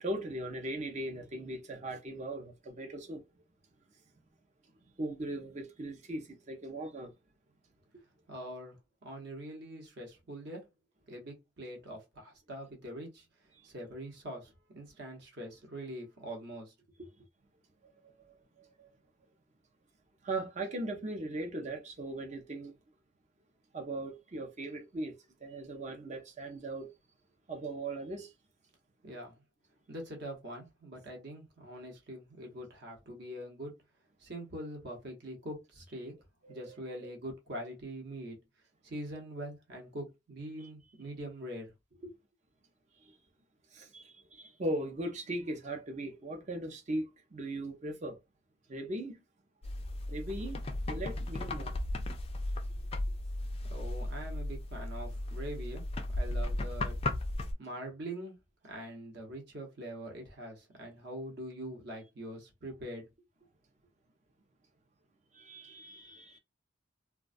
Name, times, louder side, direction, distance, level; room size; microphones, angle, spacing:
voice 1, 0.0-3.2 4.7-7.1 17.8-18.9 20.2-22.7 23.7-25.1 25.4-26.9 27.5-28.3 36.4-36.8 43.0-43.2 43.7-48.2 48.7-49.2 50.1-50.6 50.9-51.7 65.3-66.4, right 1 dB, 35° right, 0.6 m, -39 dB
voice 2, 8.3-10.6 11.1-13.3 13.6-16.7 29.0-29.4 29.9-33.8 34.2-36.1 36.5-38.4 38.8-42.1 52.6-52.7 53.7-55.8 56.1-57.0 57.6-58.4 58.6-63.1, right 1 dB, 55° right, 0.9 m, -43 dB
sound 1, 49.6-57.5, left 1 dB, 30° left, 0.3 m, -35 dB
2.3 x 2.2 x 2.5 m
head